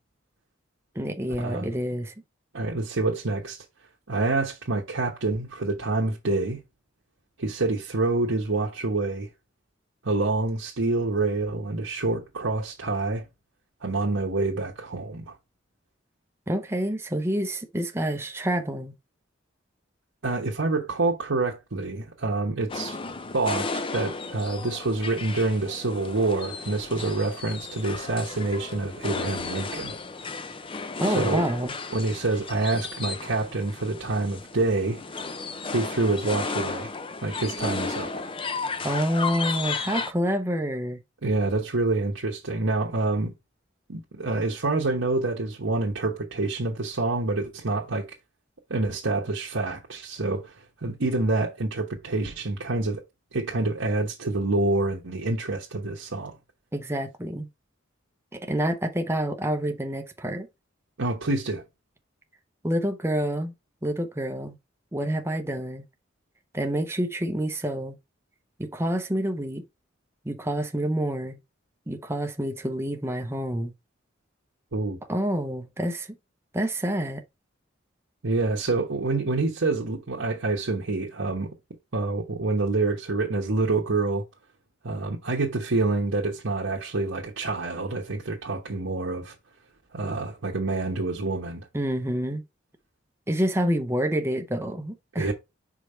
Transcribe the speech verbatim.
Yeah, it Um, is. all right, let's see what's next. I asked my captain for the time of day. He said he throwed his watch away. A long steel rail and a short cross tie. I'm on my way back home. Okay, so he's this guy is traveling. Uh, if I recall correctly, um, it's thought that uh, this was written during the Civil War, and this was a reference to the assassination of Abraham Lincoln. Oh, So wow. when he says, I asked my captain for the time of day, he threw his watch away. Like his time is up. Oh, how clever. Yeah, that's really interesting. Now, um, uh, as far as I know, that is one interpretation of the song, but it's not like an established fact. So uh, even that interpretation kinds of it kind of adds to the lore and the interest of this song. Exactly. And I, I think I'll I'll read the next part. Oh, please do. Little girl, little girl, what have I done that makes you treat me so? You caused me to weep. You caused me to mourn. You caused me to leave my home. Oh, Oh, that's that's sad. yeah. So when when he says, I, I assume he, um, uh, when the lyrics are written as little girl, um, I get the feeling that it's not actually like a child. I think they're talking more of uh, like a man to his woman. Mm-hmm. It's just how he worded it though. Yep.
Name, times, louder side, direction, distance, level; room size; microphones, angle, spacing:
voice 1, 0.9-2.1 16.5-18.9 31.0-31.7 38.8-41.0 56.7-57.5 58.3-60.5 62.6-63.5 63.8-64.6 64.9-65.8 66.5-68.0 68.6-69.6 70.2-71.4 71.9-73.7 75.1-76.1 76.5-77.2 91.7-92.4 93.3-95.3, equal, 15° right, 0.7 m, -28 dB
voice 2, 2.5-3.6 4.1-6.6 7.4-9.3 10.0-13.3 13.8-15.3 20.2-23.0 23.3-30.0 31.1-31.5 31.9-35.0 35.7-36.9 37.2-38.1 41.2-43.3 43.9-48.1 48.7-53.0 53.3-56.4 61.0-61.6 74.7-75.0 78.2-81.5 81.9-84.2 84.8-89.3 89.9-91.7 95.1-95.3, right 2 dB, 80° right, 1.1 m, -27 dB
sound 1, 22.7-40.1, left 4 dB, 25° left, 0.5 m, -34 dB
5.2 x 4.5 x 4.4 m
head